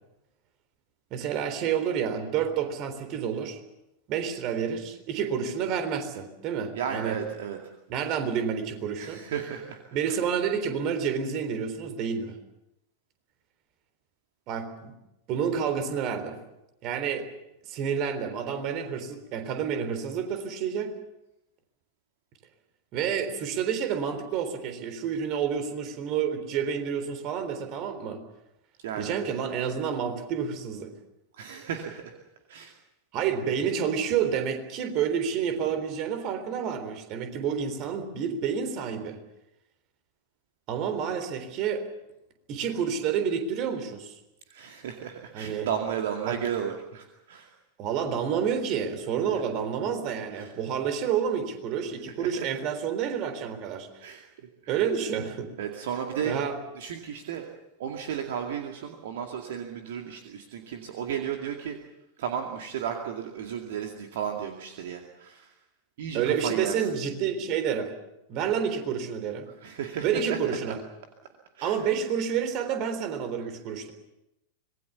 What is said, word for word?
Mesela şey olur ya, dört doksan sekiz olur. beş lira verir. iki kuruşunu vermezsin. Değil mi? Yani evet, evet. Nereden bulayım ben iki kuruşu? Birisi bana dedi ki bunları cebinize indiriyorsunuz değil mi? Bak bunun kavgasını verdim. Yani sinirlendim. Adam beni hırsız, yani kadın beni hırsızlıkla suçlayacak. Ve suçladığı şey de mantıklı olsa keşke. Şu ürünü alıyorsunuz, şunu cebe indiriyorsunuz falan dese, tamam mı? Yani. Diyeceğim ki lan en azından mantıklı bir hırsızlık. Hayır, beyni çalışıyor. Demek ki böyle bir şeyin yapılabileceğinin farkına varmış. Demek ki bu insan bir beyin sahibi. Ama maalesef ki iki kuruşları biriktiriyormuşuz. Hani, damlaya damlaya gel olur. Valla damlamıyor ki. Sorun orada, damlamaz da yani. Buharlaşır oğlum iki kuruş. iki kuruş enflasyonda erir akşama kadar. Öyle düşün. Evet, sonra bir de ya, düşün ki işte o müşteriyle kavga ediyorsun. Ondan sonra senin müdürün, işte üstün kimse, o geliyor diyor ki tamam müşteri haklıdır, özür dileriz falan diyor müşteriye. İyice öyle bir şey desin, ciddi şey derim. Ver lan iki kuruşunu derim. Ver iki kuruşuna. Ama beş kuruşu verirsen de ben senden alırım üç kuruşunu.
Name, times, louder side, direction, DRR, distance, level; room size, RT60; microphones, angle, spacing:
voice 1, 1.1-3.6 4.1-7.2 7.9-9.2 9.9-12.4 14.5-14.9 15.3-16.4 16.8-17.3 17.7-20.9 22.9-28.2 29.0-30.9 33.1-39.2 40.7-41.8 42.5-44.2 45.3-45.7 46.3-46.4 47.8-54.1 54.7-55.5 56.2-56.6 66.1-67.9 68.3-69.5 70.0-70.8 71.6-73.9, right 7 dB, 40° right, 9 dB, 3.7 m, -29 dB
voice 2, 6.7-7.6 9.0-10.2 28.8-29.2 31.3-32.1 32.5-32.8 44.5-47.5 50.3-50.5 52.1-52.5 54.0-54.3 54.6-54.8 55.6-56.3 56.7-57.5 57.8-61.8 62.2-65.5 66.0-66.9 69.5-70.7 71.6-71.9, right 8 dB, 55° right, 3 dB, 2.3 m, -34 dB
25.5 x 21.0 x 7.1 m, 0.91 s
figure-of-eight pair, 90°, 0 cm